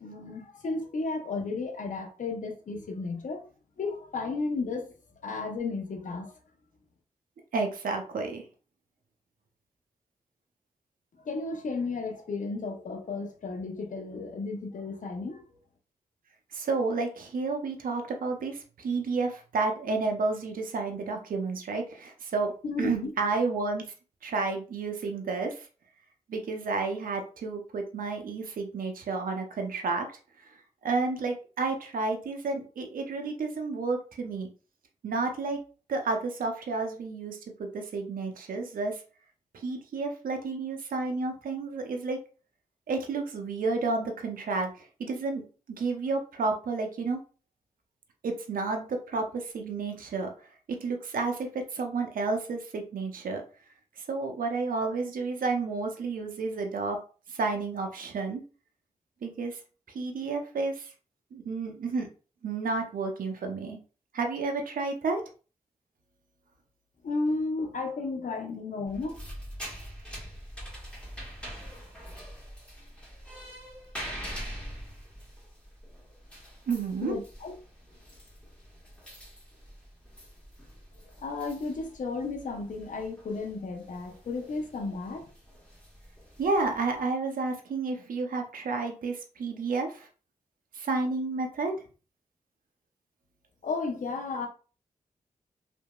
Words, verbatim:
Since we have already adapted this e-signature, we find this as an easy task. Exactly. Can you share me your experience of uh, first uh, digital digital signing? So, like here we talked about this P D F that enables you to sign the documents, right? So, Mhm. I once tried using this because I had to put my e signature on a contract. And like I tried this and it, it really doesn't work to me. Not like the other softwares we use to put the signatures. This P D F letting you sign your things is like it looks weird on the contract. It doesn't give you a proper, like, you know, it's not the proper signature. It looks as if it's someone else's signature. So what I always do is I mostly use this Adobe signing option because P D F is mm, not working for me. Have you ever tried that? Mm, I think I know. Hmm. Uh, you just told me something. I couldn't get that. Could you please come back? Yeah, I, I was asking if you have tried this P D F signing method. Oh yeah,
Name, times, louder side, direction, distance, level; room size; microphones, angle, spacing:
voice 1, 0.0-3.5 3.8-4.9 5.2-6.3 11.2-15.4 22.6-23.1 67.0-69.2 77.0-77.5 81.2-85.3 93.6-94.5, left 3 dB, 60° left, 0.7 m, -33 dB
voice 2, 7.5-8.4 16.5-22.5 22.8-23.8 24.2-25.7 26.3-30.1 30.4-30.5 30.8-34.5 35.0-35.6 35.9-39.0 39.5-42.2 42.9-47.2 48.2-50.3 50.7-53.4 54.0-57.0 57.3-58.4 59.2-59.6 59.9-60.9 61.3-62.1 62.4-63.8 64.1-65.2 76.7-77.2 86.4-90.1 90.7-91.7, right 3 dB, 75° right, 0.6 m, -31 dB
sound 1, 68.9-87.0, equal, 5° left, 1.5 m, -45 dB
2.8 x 2.6 x 2.2 m
cardioid pair, 45°, 15 cm